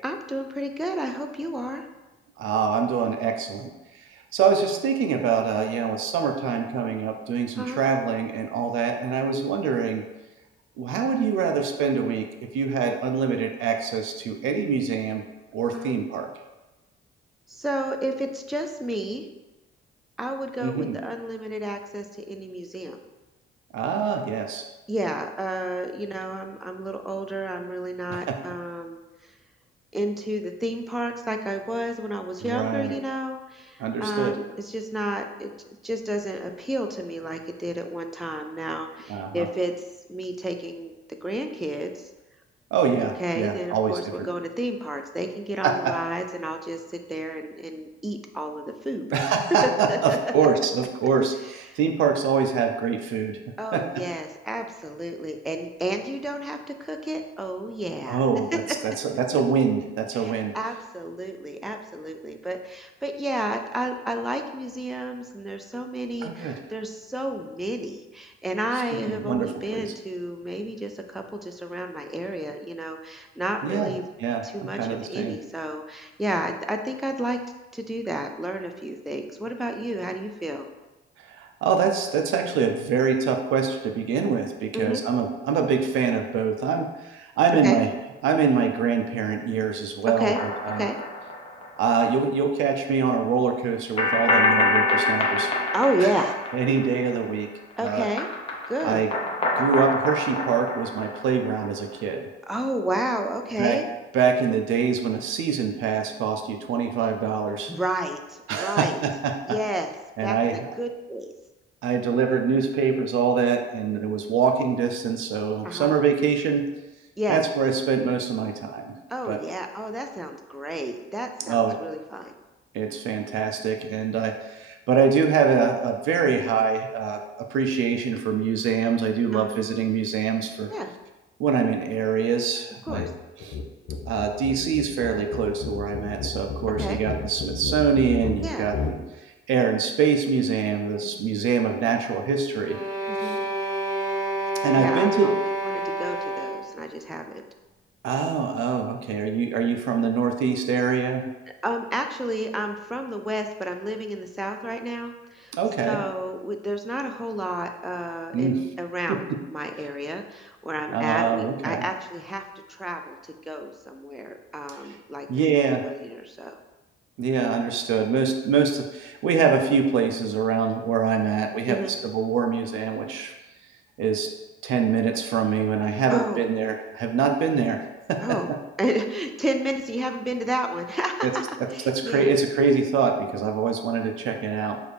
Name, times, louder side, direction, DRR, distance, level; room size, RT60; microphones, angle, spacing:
voice 1, 0.0-1.9 7.6-7.8 15.7-15.9 17.5-19.3 20.2-23.0 24.9-29.3 29.9-35.5 35.8-39.7 40.1-40.9 41.2-42.1 43.0-49.1 49.6-50.5 51.7-51.8 53.6-58.2 58.5-59.0 60.1-74.1 74.4-77.4 77.7-80.7 84.7-85.0 87.6-87.8 90.2-90.4 90.8-91.0 95.7-96.4 97.8-98.3 98.7-99.1 102.5-103.8 107.7-109.0 109.5-109.9 110.2-111.3 115.6-115.9 117.2-117.4 119.1-122.3 129.3-129.6 130.7-130.9 132.8-133.1 136.8-137.0 138.4-138.7 141.0-141.1 143.1-143.4 144.7-145.4 145.6-147.4 151.6-155.5 155.8-165.3 165.8-166.6 171.7-171.9 176.1-176.4 178.2-178.5 178.8-182.3, right 1 dB, ahead, 4 dB, 0.4 m, -31 dB
voice 2, 2.4-3.7 4.3-10.0 10.8-12.3 12.5-15.2 15.5-16.3 20.6-21.0 23.7-24.6 28.1-28.4 32.4-33.0 33.8-34.3 39.1-39.5 42.7-44.3 45.6-46.0 49.1-53.4 53.7-54.1 58.1-60.5 66.2-66.6 69.1-69.9 73.6-73.9 74.2-75.4 81.2-87.9 88.2-90.9 91.8-95.5 96.0-96.1 96.5-97.5 97.8-98.1 98.8-99.1 99.5-102.2 103.6-103.8 104.1-107.7 108.5-109.4 110.2-110.7 111.8-116.7 117.3-119.0 119.3-119.4 121.5-121.8 122.7-127.2 127.5-130.7 131.4-133.0 133.4-133.6 134.1-139.0 139.5-142.8 143.2-143.4 144.6-145.3 148.0-151.3 155.5-156.0 158.3-158.7 159.1-159.4 160.9-161.8 165.3-165.8 167.2-173.3 174.0-174.3 174.6-177.8 178.1-178.4 181.2-181.3 181.9-184.8, right 6 dB, 85° right, 5 dB, 0.5 m, -24 dB
sound 1, 90.3-91.9 92.2-92.3 94.0-97.4 97.7-101.9, left 3 dB, 30° left, 0.8 m, -26 dB
sound 2, 132.9-133.1 133.4-139.0, left 5 dB, 85° left, 0.5 m, -32 dB
sound 3, 142.6-146.8, right 1 dB, 15° right, 0.9 m, -28 dB
4.8 x 2.6 x 3.2 m, 1.1 s
cardioid pair, 90°, 20 cm